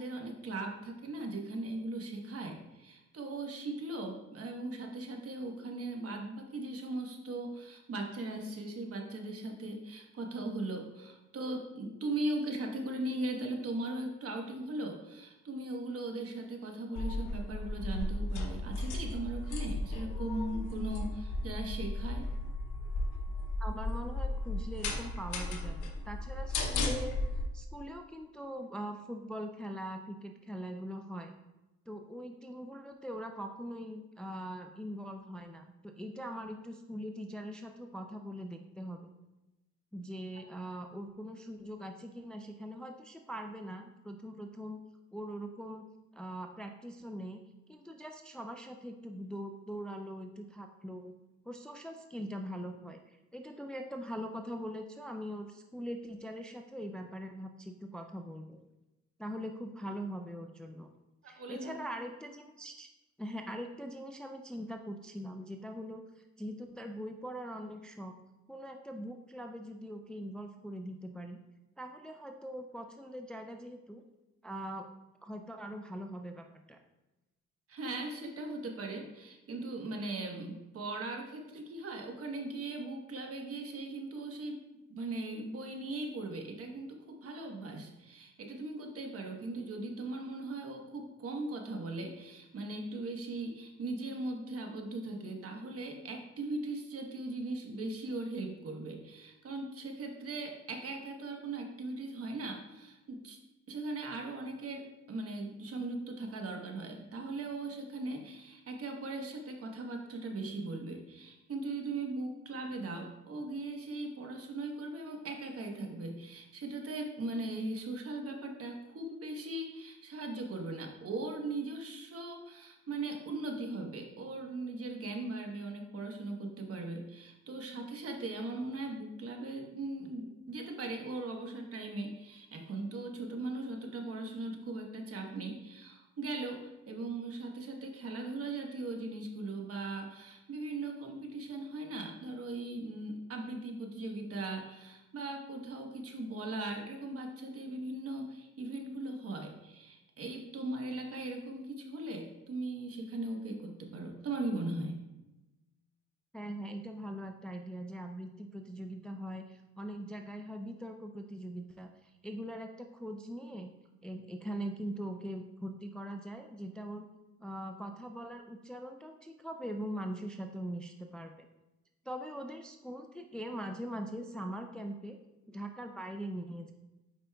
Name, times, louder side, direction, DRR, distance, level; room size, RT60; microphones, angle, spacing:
voice 1, 0.0-22.3 61.2-61.7 77.7-84.6 84.9-103.4 103.7-155.0, right 2 dB, 50° right, 3 dB, 1.1 m, -39 dB
sound 1, 17.0-27.5, left 2 dB, 80° left, 1.0 m, -35 dB
voice 2, 23.6-27.2 27.5-31.3 31.9-39.1 39.9-44.8 45.1-45.8 46.1-47.4 47.7-51.1 51.4-58.6 59.2-60.9 61.2-62.9 63.2-68.1 68.5-71.4 71.8-74.0 74.4-74.9 75.2-76.8 156.3-163.7 164.0-167.1 167.4-171.3 172.1-175.2 175.5-176.7, equal, 5° left, 4 dB, 0.4 m, -42 dB
8.1 x 5.1 x 2.3 m, 1.0 s
cardioid pair, 90°, 30 cm